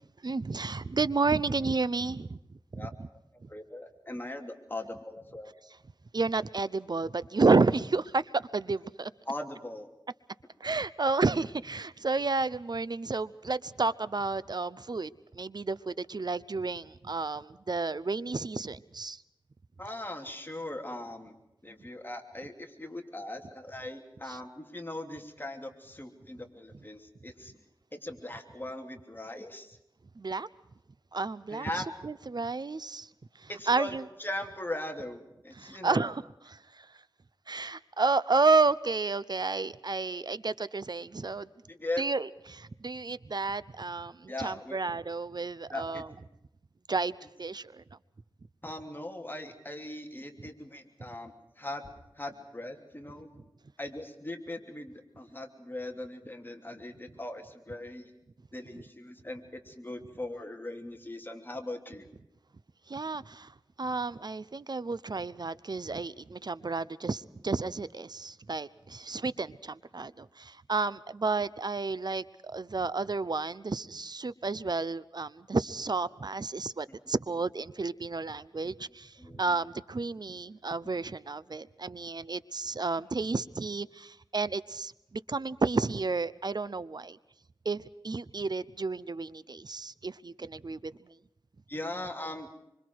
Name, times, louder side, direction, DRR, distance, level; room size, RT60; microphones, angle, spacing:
voice 1, 0.2-2.4 2.7-3.1 6.1-9.1 10.6-19.2 24.3-24.4 30.2-30.5 31.1-33.1 33.4-34.0 35.6-37.0 37.5-41.5 42.0-46.1 46.9-47.1 47.4-48.0 62.9-87.2 87.6-90.9, right 3 dB, 55° right, 17 dB, 0.7 m, -31 dB
voice 2, 3.5-5.5 9.3-9.9 19.8-21.3 21.6-27.5 27.9-29.8 31.5-31.9 33.5-33.9 34.2-36.0 41.7-42.0 44.3-44.8 45.7-46.0 48.6-51.8 52.2-53.3 53.8-58.1 58.5-62.1 79.2-79.4 91.7-92.5, left 1 dB, 25° left, 4 dB, 3.1 m, -39 dB
26.5 x 25.5 x 4.7 m, 0.86 s
wide cardioid pair, 65°, 9 cm